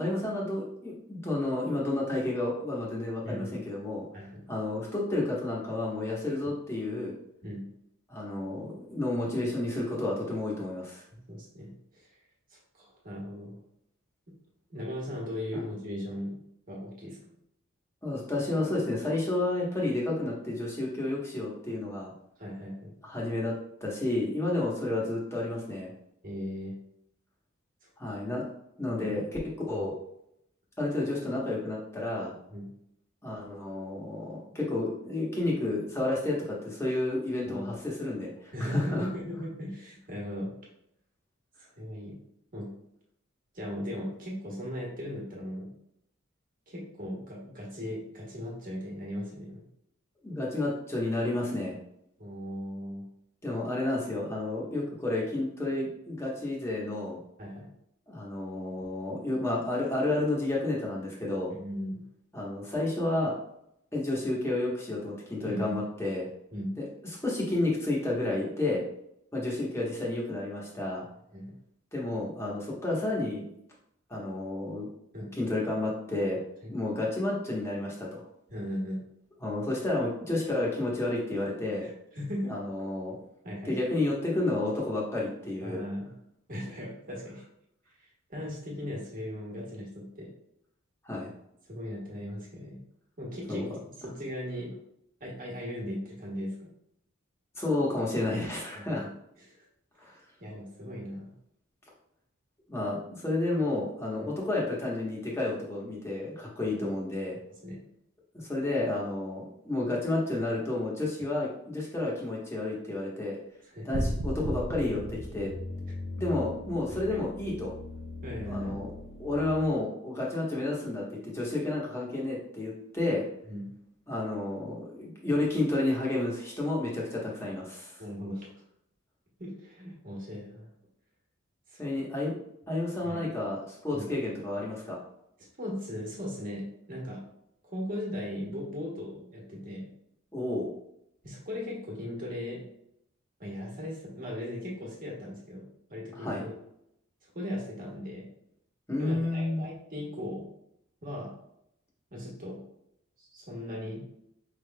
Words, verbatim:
相葉さんがどう、どの、今どんな体型が、まあ、全然わかりませんけども、はいはい、あの、太ってる方なんかはもう痩せるぞっていう、うん、あの、のをモチベーションにすることはとても多いと思います。そうですね。そっか、なるほど。中山さんはどういうモチベーションが大きいですか？私はそうですね、最初はやっぱりでかくなって女子受けを良くしようっていうのが初めだったし、今でもそれはずっとありますね。えー、はい。な、なので、結構、ある程度女子と仲良くなったら、うん、あのー結構筋肉触らせてとかってそういうイベントも発生するんで。なるほど。それはいい。うん、じゃあもうでも結構そんなやってるんだったらもう結構がガチ、ガチマッチョみたいになりますよね。ガチマッチョになりますね。おー。でもあれなんですよ。あの、よくこれ筋トレガチ勢の、はいはい、あのーよ、まあ、ある、あるあるの自虐ネタなんですけど、うん、あの、最初は女子受けを良くしようと思って筋トレ頑張って、うん、で、少し筋肉ついたぐらいで、まあ、女子受けが実際に良くなりました。うん、でも、あの、そこからさらに、あのー筋トレ頑張って、うん、もうガチマッチョになりましたと。うん、あのそしたら女子から気持ち悪いって言われて、あのーはいはい、で逆に寄ってくるのは男ばっかりっていう。確かに。男子的にはそういうもんガチな人って、はい。すごいなってなりますけどね。もう結構そっち側に歩んでいってる感じですか？そうかもしれないです。いや、でもすごいな。まあ、それでも、あの、男はやっぱり単純にでかい男を見てかっこいいと思うんで、ですね、それで、あの、もうガチマッチョになると、もう女子は、女子からは気持ち悪いって言われて、男子、男ばっかり寄ってきて、でも、もうそれでもいいと。あの、俺はもうガチマッチョ目指すんだって言って、女子受けなんか関係ねえって言って、うん、あの、より筋トレに励む人もめちゃくちゃたくさんいます。なるほど。面白いな。それに、あゆ、あゆむさんは何かスポーツ経験とかはありますか？スポーツ、そうですね。なんか、高校時代ボ、ボートやってて、おそこで結構筋トレ、まあ、やらされてた、まあ別に結構好きだったんですけど、割と筋トレ、はい、そこではしてたんで、でもなんか大学入って以降は、まあ、ちょっとそんなに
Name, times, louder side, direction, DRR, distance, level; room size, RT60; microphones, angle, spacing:
voice 1, 0.0-4.0 4.5-7.1 8.1-11.0 15.5-15.6 18.0-22.1 23.0-23.5 23.8-25.9 28.0-28.4 28.8-29.2 29.7-29.9 30.8-32.4 33.2-39.1 50.2-51.8 53.4-57.2 58.1-61.6 62.3-63.3 63.9-66.3 66.8-66.9 67.2-68.8 69.3-71.1 71.9-73.5 74.1-74.9 75.3-76.4 76.7-78.2 79.4-81.9 82.5-83.2 83.6-85.8 91.0-91.3 93.5-93.7 97.5-99.1 100.0-100.2 102.7-107.4 108.3-113.4 113.8-115.5 116.2-117.7 118.5-118.9 119.2-123.2 124.1-128.0 131.8-132.3 132.7-135.0 140.3-140.7 146.1-146.4 148.9-149.6, left 2 dB, 15° left, -4 dB, 1.2 m, -31 dB
voice 2, 3.2-3.6 4.1-4.4 7.4-7.6 11.3-12.1 12.5-13.6 14.7-16.4 16.7-17.2 22.4-22.9 26.2-26.8 28.1-28.2 29.0-29.1 32.5-32.7 37.5-37.7 38.5-40.5 41.8-42.2 42.5-42.7 43.5-45.7 46.7-49.6 52.2-53.0 57.4-57.7 61.5-62.0 65.4-65.7 66.5-66.7 71.3-71.5 75.1-75.3 76.6-76.7 78.5-79.0 81.8-82.5 83.4-83.8 85.6-86.1 86.5-87.4 88.3-90.3 91.7-92.8 93.2-93.8 94.0-94.7 95.2-96.7 98.7-99.1 99.4-99.7 100.4-101.3 104.2-104.3 106.6-106.8 107.6-107.8 113.7-114.0 116.9-117.2 118.2-118.8 123.5-123.6 128.0-128.5 129.4-130.7 131.7-131.8 133.0-133.2 133.9-134.1 135.6-137.2 137.6-139.9 141.2-142.6 143.4-146.5 147.3-148.3 149.0-150.5 151.0-151.3 152.1-152.6 153.2-154.1, left 1 dB, 45° right, -3 dB, 1.4 m, -38 dB
sound 1, 113.9-116.0, right 1 dB, 65° right, 0.6 m, -33 dB
sound 2, 114.7-119.7, left 2 dB, 50° left, 0.6 m, -41 dB
5.3 x 3.4 x 2.3 m, 0.75 s
head